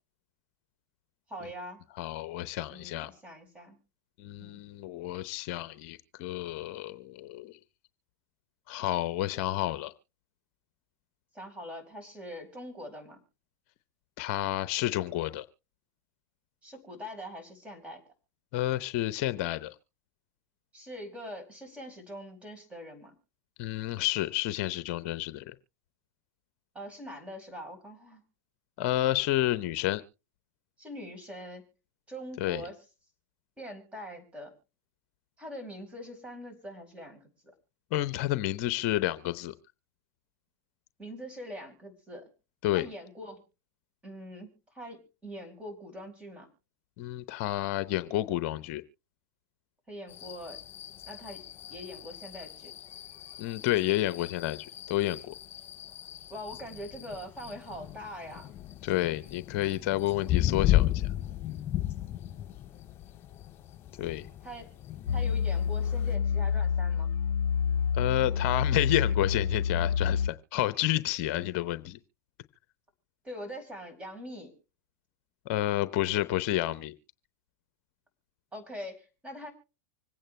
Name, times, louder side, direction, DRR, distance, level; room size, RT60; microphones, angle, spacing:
voice 1, 1.3-1.8 2.7-3.8 4.4-4.6 11.3-13.2 16.6-18.0 20.7-23.1 26.7-28.2 30.8-31.6 32.1-32.8 33.6-34.5 35.4-37.2 41.0-42.3 42.7-43.4 44.0-46.5 49.9-50.6 51.1-51.4 51.7-52.7 56.3-58.5 64.4-64.7 65.1-67.1 73.2-74.5 78.5-79.5, equal, 15° right, 3 dB, 4.8 m, -43 dB
voice 2, 2.0-3.1 4.2-7.6 8.7-9.9 14.2-15.4 18.5-19.7 23.6-25.5 28.8-30.0 32.4-32.6 37.9-39.5 42.6-42.9 47.0-48.8 53.4-55.3 58.8-61.1 64.0-64.3 67.9-72.0 75.5-76.9, left 15 dB, 55° left, 14 dB, 0.8 m, -30 dB
sound 1, 50.1-66.1, left 14 dB, 25° left, 3.7 m, -35 dB
sound 2, 65.1-70.3, left 7 dB, 85° left, 0.6 m, -28 dB
25.5 x 8.8 x 3.3 m, 0.32 s
hypercardioid pair, 105°, 9 cm